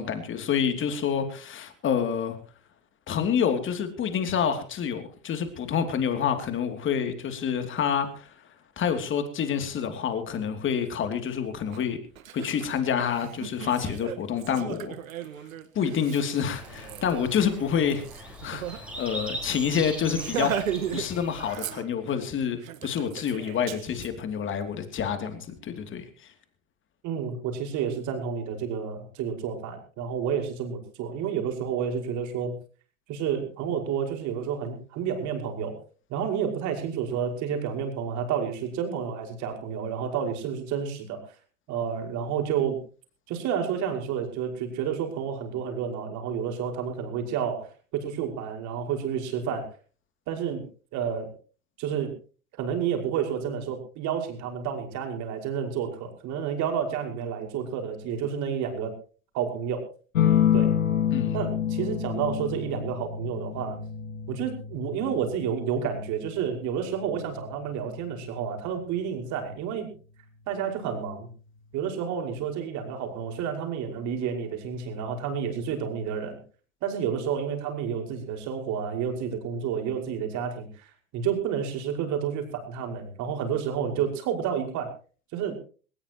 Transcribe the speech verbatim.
感觉，所以就是说，呃，朋友就是不一定是要挚友，就是普通的朋友的话，可能我会就是他他有说这件事的话，我可能会考虑，就是我可能会会去参加他就是发起的这个活动，但我不一定就是，但我就是不会。呃，请一些就是比较不是那么好的朋友，或者是不是我挚友以外的这些朋友来我的家这样子，对对对。嗯，我其实也是赞同你的这个这个做法，然后我也是这么做，因为有的时候我也是觉得说，就是朋友多，就是有的时候很很表面朋友，然后你也不太清楚说这些表面朋友他到底是真朋友还是假朋友，然后到底是不是真实的，呃，然后就就虽然说像你说的，就觉觉得说朋友很多很热闹，然后有的时候他们可能会叫。会出去玩，然后会出去吃饭，但是呃，就是可能你也不会说真的说邀请他们到你家里面来真正做客，可能能邀到家里面来做客的，也就是那一两个好朋友。对，那其实讲到说这一两个好朋友的话，我觉得我因为我自己有有感觉，就是有的时候我想找他们聊天的时候啊，他们不一定在，因为大家就很忙。有的时候你说这一两个好朋友，虽然他们也能理解你的心情，然后他们也是最懂你的人。但是有的时候，因为他们也有自己的生活啊，也有自己的工作，也有自己的家庭，你就不能时时刻刻都去烦他们，然后很多时候你就凑不到一块，就是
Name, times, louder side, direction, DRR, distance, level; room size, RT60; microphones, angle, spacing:
voice 1, 0.0-2.4 3.1-8.3 8.8-12.0 12.3-14.9 15.7-20.5 20.9-26.3 61.1-61.4, left 7 dB, 30° left, 7 dB, 3.0 m, -28 dB
Laughter, 11.7-11.8 12.2-18.8 19.1-19.2 19.5-19.7 20.1-21.1 21.4-22.2 22.6-24.1, right 10 dB, 75° right, 1.8 m, -36 dB
sound 1, 16.5-21.5, equal, 5° right, 4.9 m, -40 dB
voice 2, 27.0-32.6 33.1-35.8 36.1-41.2 41.7-42.8 43.3-47.7 47.9-49.7 50.3-50.6 50.9-51.3 51.8-52.1 52.6-58.9 59.3-59.9 60.5-60.8 61.3-63.8 64.3-69.9 70.5-71.3 71.7-76.4 76.8-84.9 85.3-85.6, right 7 dB, 45° right, 3 dB, 5.7 m, -30 dB
sound 2, 60.2-69.2 70.7-71.2, left 9 dB, 80° left, 2.5 m, -29 dB
20.0 x 19.0 x 3.1 m, 0.39 s
hypercardioid pair, 100°, 41 cm